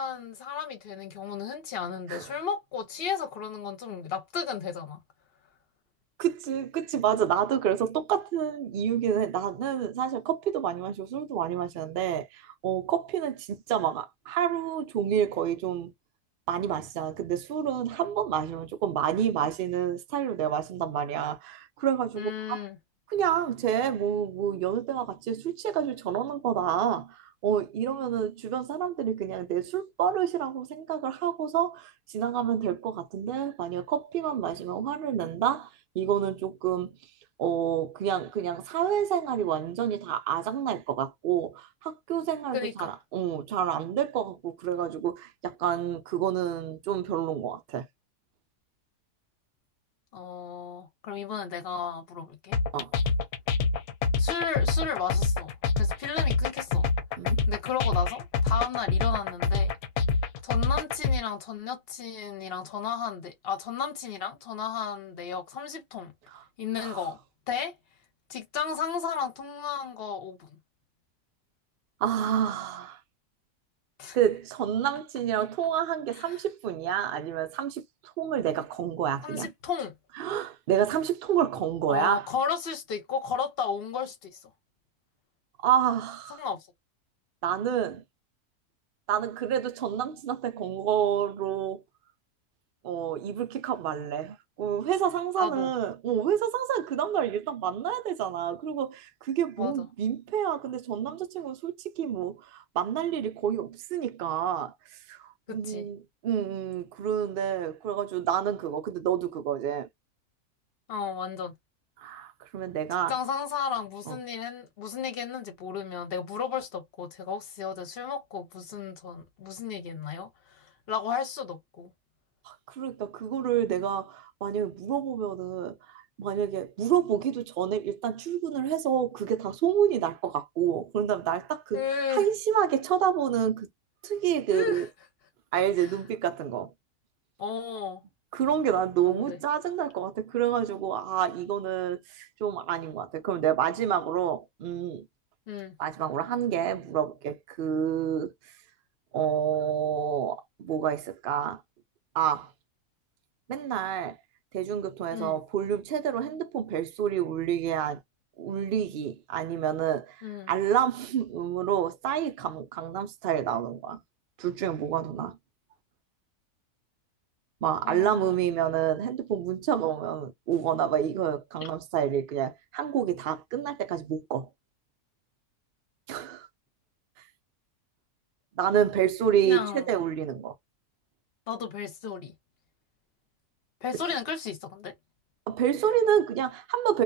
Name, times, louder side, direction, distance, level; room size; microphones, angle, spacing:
voice 1, 0.0-5.0 22.1-22.8 42.5-42.9 50.1-52.6 54.2-56.9 57.5-59.7 60.4-66.1 66.6-67.2 67.5-67.7 68.3-70.6 74.0-74.2 76.1-76.4 79.2-79.9 81.9-84.5 86.4-86.7 95.4-95.7 99.6-99.9 105.5-105.9 110.9-111.5 113.1-121.9 131.7-132.2 134.5-134.9 135.8-135.9 137.4-138.0 139.1-139.4 145.5-145.8 155.1-155.4 160.2-160.5 167.8-168.3 179.4-179.9 181.5-182.3 183.8-184.9, left 7 dB, 50° left, 0.8 m, -33 dB
voice 2, 6.2-15.9 16.5-22.6 23.1-35.7 35.9-37.0 37.4-47.9 52.7-52.9 57.2-57.4 66.3-66.4 66.8-67.0 72.0-73.0 74.1-79.5 80.2-82.2 85.6-86.4 87.4-88.0 89.1-91.8 92.8-104.7 105.1-109.9 112.0-113.1 114.1-114.2 122.5-131.8 132.1-133.7 134.0-134.9 135.5-136.7 138.3-145.1 145.8-148.3 149.1-151.6 152.1-152.5 153.5-154.2 154.5-158.0 158.4-160.2 160.5-164.0 164.4-165.4 167.6-174.5 176.1-176.5 178.6-180.5 185.5-187.0, right 9 dB, 75° right, 0.5 m, -28 dB
sound 1, 52.5-61.2, left 4 dB, 75° left, 1.0 m, -26 dB
2.4 x 2.3 x 2.6 m
omnidirectional pair, 1.6 m